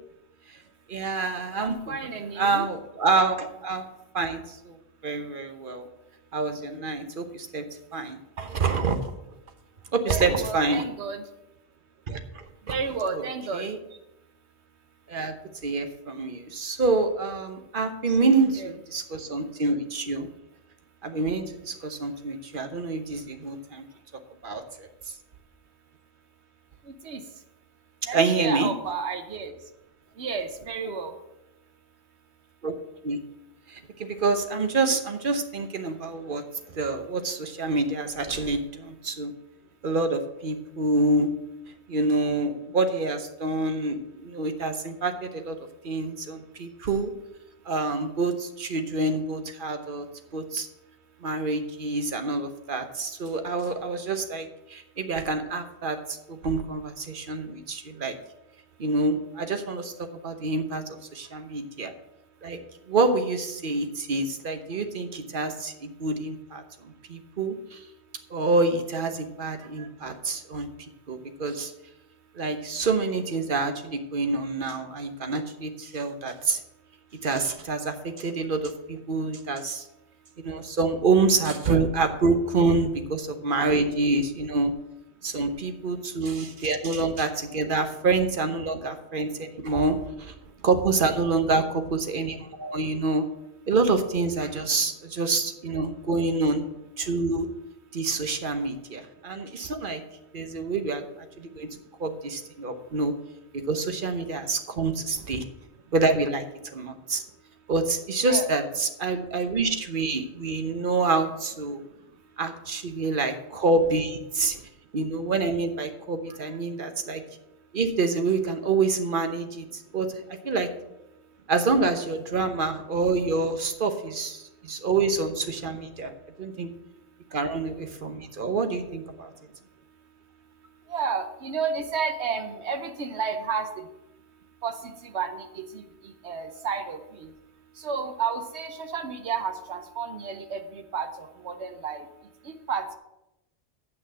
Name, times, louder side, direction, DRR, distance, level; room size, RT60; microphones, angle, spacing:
voice 1, 0.9-2.0 2.4-3.8 4.1-4.8 5.0-5.9 6.3-7.7 7.9-9.1 9.9-10.8 12.1-12.7 13.5-13.8 15.1-15.3 15.6-20.3 21.0-23.9 24.4-24.9 28.1-28.7 32.6-32.7 33.0-33.2 33.7-36.4 36.7-39.3 39.8-41.3 41.9-45.6 45.8-47.1 47.6-50.7 51.2-58.1 58.8-60.8 61.1-61.9 62.4-62.6 62.9-67.8 68.3-70.7 71.1-71.7 72.3-76.6 77.2-79.9 80.4-84.7 85.2-90.3 90.6-93.2 93.7-96.7 97.0-97.5 97.9-100.0 100.3-101.7 102.0-103.1 103.5-105.4 105.9-106.4 106.7-107.2 107.7-111.8 112.4-114.6 114.9-117.2 117.7-120.1 120.4-120.7 121.5-126.1 126.4-126.7 127.3-129.3, right 3 dB, 55° right, 7 dB, 1.1 m, -27 dB
voice 2, 1.6-2.7 10.1-11.2 12.7-13.7 18.1-18.7 26.9-27.2 28.1-29.5 30.2-31.1 69.8-69.9 108.2-108.5 116.3-116.4 130.9-133.7 134.6-137.3 137.8-142.1 142.4-143.0, right 5 dB, 85° right, 8 dB, 1.2 m, -32 dB
8.3 x 6.0 x 7.5 m, 0.90 s
omnidirectional pair, 1.1 m